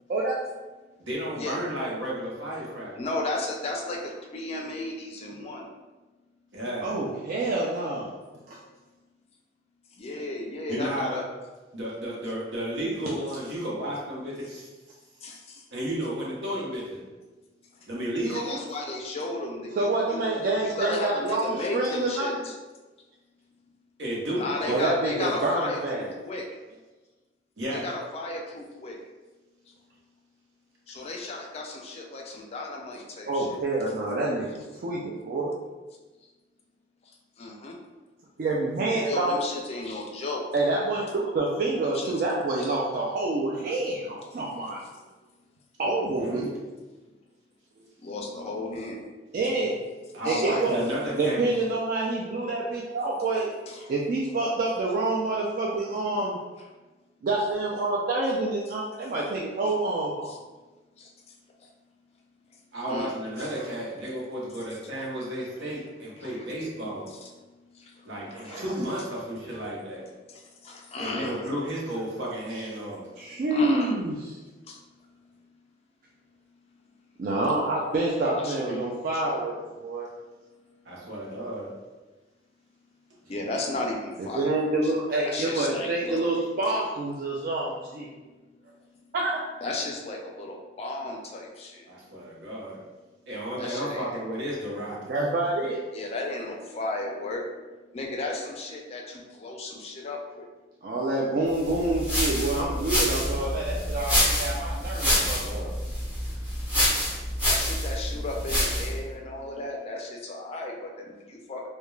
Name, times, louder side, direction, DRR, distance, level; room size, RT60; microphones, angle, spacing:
voice 1, 1.1-2.9 6.5-7.0 10.7-11.2 11.7-14.7 15.7-17.0 17.9-18.7 24.0-24.8 27.6-27.9 45.8-46.5 50.1-51.5 62.7-67.1 68.0-70.1 71.0-73.1 78.7-78.8 80.8-81.7 91.9-92.8 93.3-95.0 101.8-102.1 105.1-105.7 106.2-106.4 106.7-106.8, equal, 80° right, -4 dB, 0.8 m, -33 dB
voice 2, 3.0-5.7 9.9-11.3 15.2-15.7 18.2-20.3 20.6-22.5 24.3-26.6 27.7-29.0 29.7-29.8 30.9-33.5 37.0-37.8 39.1-40.4 41.8-42.1 48.0-49.0 50.3-50.7 51.0-51.2 53.7-53.9 60.3-60.4 61.0-61.1 61.6-61.7 62.9-63.5 65.0-65.1 66.2-66.5 67.1-68.6 70.3-71.4 73.0-74.0 74.3-75.6 78.4-78.6 78.9-79.4 80.7-80.8 83.3-84.9 85.2-86.4 88.2-88.3 88.6-89.1 89.6-91.9 93.6-94.1 95.9-97.5 97.9-100.5 107.4-111.7, left 2 dB, 35° left, 1 dB, 0.3 m, -35 dB
voice 3, 6.8-8.1 8.5-8.6 19.8-22.5 24.7-26.1 33.3-35.6 38.4-39.4 40.5-44.8 45.8-46.6 49.3-49.8 50.2-50.9 51.1-53.5 53.9-56.4 57.2-60.3 63.6-63.7 68.5-68.6 73.2-74.1 77.2-80.1 84.2-88.1 89.1-89.4 95.1-95.8 100.8-105.7, right 2 dB, 50° right, -4 dB, 0.3 m, -27 dB
sound 1, 101.6-109.0, equal, 5° right, 0.6 m, -27 dB
2.3 x 2.1 x 3.0 m, 1.2 s
head